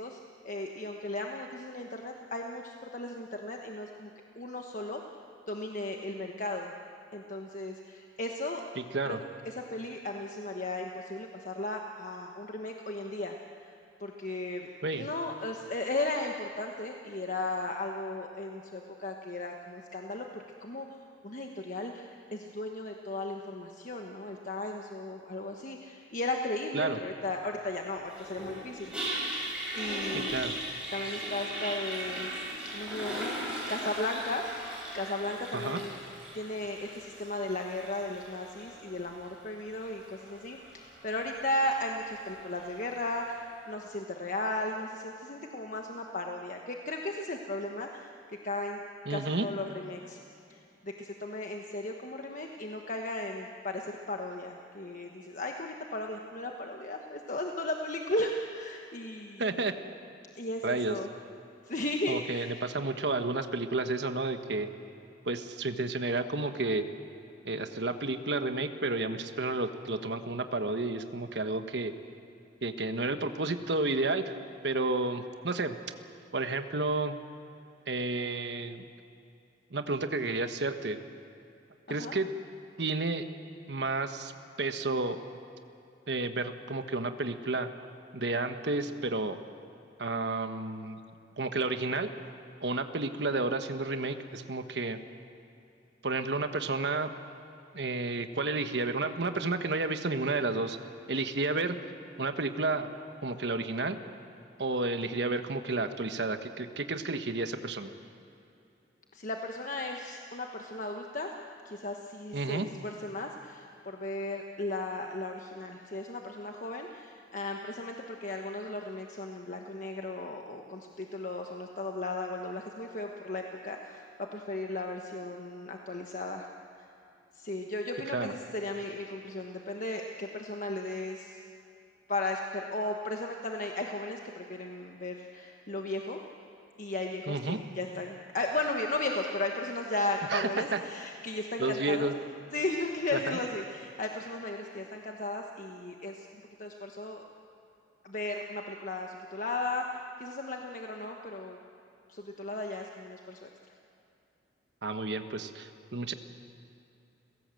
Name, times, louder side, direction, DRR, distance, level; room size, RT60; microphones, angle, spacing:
voice 1, 0.0-4.1 4.3-5.0 5.5-6.7 7.1-8.6 9.0-9.2 9.4-20.9 21.2-28.9 29.4-30.3 30.9-32.3 32.7-34.4 34.9-36.0 36.3-48.8 49.1-50.2 50.5-59.4 60.4-61.1 61.6-62.5 81.9-82.2 109.1-111.3 111.6-126.5 126.8-126.9 127.3-131.4 132.1-136.2 136.8-142.1 142.5-146.3 146.6-147.2 148.0-151.6 152.1-153.5, left 2 dB, 45° left, 2 dB, 1.2 m, -36 dB
voice 2, 8.8-9.2 14.8-15.1 26.7-27.0 30.1-30.6 35.5-35.8 49.1-49.5 59.4-59.7 60.6-61.0 62.1-64.7 65.2-66.9 67.4-71.9 72.6-74.3 74.6-75.8 76.3-77.2 77.9-78.9 79.7-81.0 81.9-82.3 82.8-83.2 83.7-84.3 84.6-85.2 86.1-87.7 88.1-89.4 90.0-91.0 91.4-92.1 92.6-95.0 96.0-97.1 97.7-100.8 101.1-101.8 102.2-102.9 103.2-104.0 104.6-107.9 112.3-112.7 128.1-128.3 137.3-137.6 140.3-140.8 141.6-142.1 143.1-143.4 154.8-156.1, right 3 dB, 70° right, 8 dB, 1.3 m, -31 dB
Toilet flush, 28.1-43.3, right 1 dB, 5° right, 8.0 m, -39 dB
30.0 x 17.0 x 7.7 m, 2.7 s
head